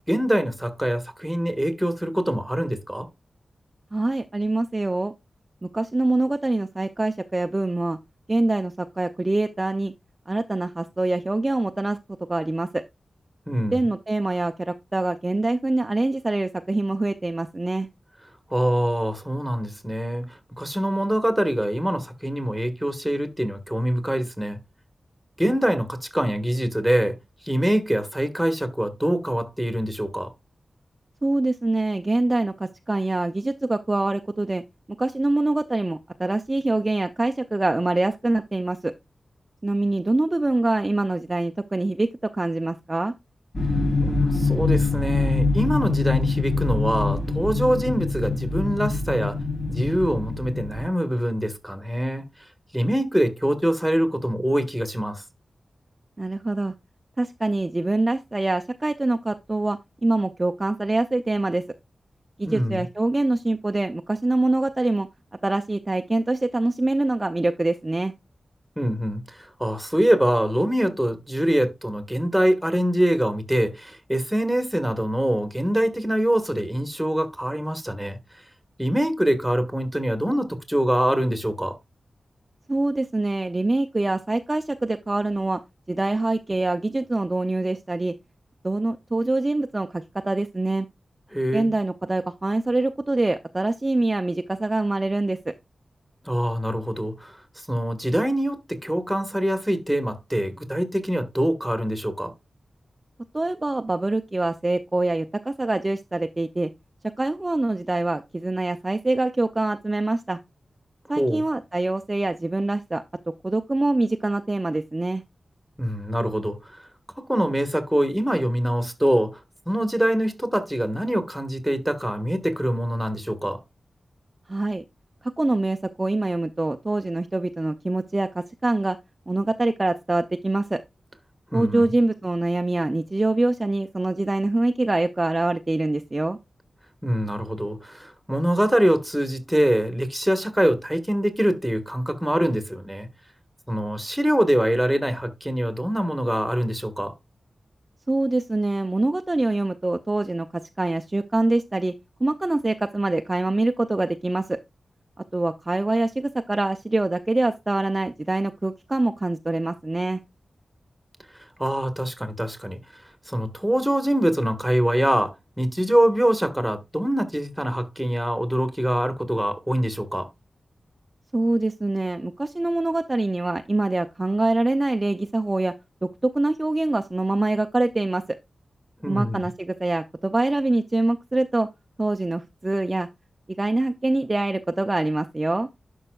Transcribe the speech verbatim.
現代の作家や作品に影響することもあるんですか？はい、ありますよ。昔の物語の再解釈やブームは、現代の作家やクリエイターに新たな発想や表現をもたらすことがあります。古典うん。のテーマやキャラクターが現代風にアレンジされる作品も増えていますね。ああ、そうなんですね。昔の物語が今の作品にも影響しているっていうのは興味深いですね。現代の価値観や技術でリメイクや再解釈はどう変わっているんでしょうか？そうですね。現代の価値観や技術が加わることで、昔の物語も新しい表現や解釈が生まれやすくなっています。ちなみに、どの部分が今の時代に特に響くと感じますか？うん、そうですね。今の時代に響くのは、登場人物が自分らしさや自由を求めて悩む部分ですかね。リメイクで強調されることも多い気がします。なるほど。確かに自分らしさや社会との葛藤は今も共感されやすいテーマです。技術やうん。表現の進歩で昔の物語も新しい体験として楽しめるのが魅力ですね。うんうん。あ、そういえば、ロミオとジュリエットの現代アレンジ映画を見て、エスエヌエス などの現代的な要素で印象が変わりましたね。リメイクで変わるポイントにはどんな特徴があるんでしょうか？そうですね。リメイクや再解釈で変わるのは時代背景や技術の導入でしたり、どの登場人物の描き方ですね。へえ。現代の課題が反映されることで新しい意味や短さが生まれるんです。ああ、なるほど。その時代によって共感されやすいテーマって具体的にはどう変わるんでしょうか？例えばバブル期は成功や豊かさが重視されていて、社会不安の時代は絆や再生が共感を集めました。最近ほう。は多様性や自分らしさ、あと孤独も身近なテーマですね。うん、なるほど。過去の名作を今読み直すと、その時代の人たちが何を感じていたか見えてくるものなんでしょうか？はい。過去の名作を今読むと、当時の人々の気持ちや価値観が物語から伝わってきます。登場うん。人物の悩みや日常描写にその時代の雰囲気がよく表れているんですよ。うん、なるほど。物語を通じて歴史や社会を体験できるっていう感覚もあるんですよね。その資料では得られない発見にはどんなものがあるんでしょうか？そうですね。物語を読むと当時の価値観や習慣でしたり、細かな生活まで垣間見ることができます。あとは会話や仕草から資料だけでは伝わらない時代の空気感も感じ取れますね。ああ、確かに確かに。その登場人物の会話や日常描写からどんな小さな発見や驚きがあることが多いんでしょうか？そうですね。昔の物語には今では考えられない礼儀作法や独特な表現がそのまま描かれています。細かなうん。仕草や言葉選びに注目すると、当時の普通や意外な発見に出会えることがありますよ。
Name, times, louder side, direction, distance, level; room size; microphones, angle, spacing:
voice 1, 0.1-3.1 13.5-13.8 18.5-24.6 25.4-27.1 27.4-30.3 44.0-49.4 49.7-52.2 52.7-55.2 62.5-62.8 68.8-78.2 78.8-81.8 91.3-91.7 96.2-97.4 97.7-102.3 111.2-111.4 115.8-116.8 117.3-119.4 119.7-123.6 131.5-131.9 137.0-143.1 143.7-147.1 161.6-162.8 163.3-170.3 179.0-179.5, equal, ahead, 1.3 m, -24 dB
voice 2, 3.9-5.1 5.6-8.0 8.3-9.9 10.3-12.0 12.3-12.8 13.7-17.9 31.2-34.6 35.0-38.9 39.6-42.1 42.3-43.1 56.2-56.7 57.2-61.6 62.4-65.1 65.4-68.1 82.7-85.6 85.9-88.1 88.6-90.9 91.5-95.4 103.3-106.7 107.2-110.4 111.1-113.0 113.4-115.2 124.5-124.8 125.4-129.0 129.3-130.8 131.5-136.4 148.1-151.9 152.2-154.6 155.3-160.2 171.3-175.7 176.0-178.2 179.1-181.7 182.0-183.1 183.6-185.7, right 2 dB, 25° right, 0.5 m, -24 dB
sound 1, 43.5-50.9, left 3 dB, 55° left, 2.7 m, -24 dB
11.0 x 5.4 x 2.3 m
wide cardioid pair, 105°, 0 cm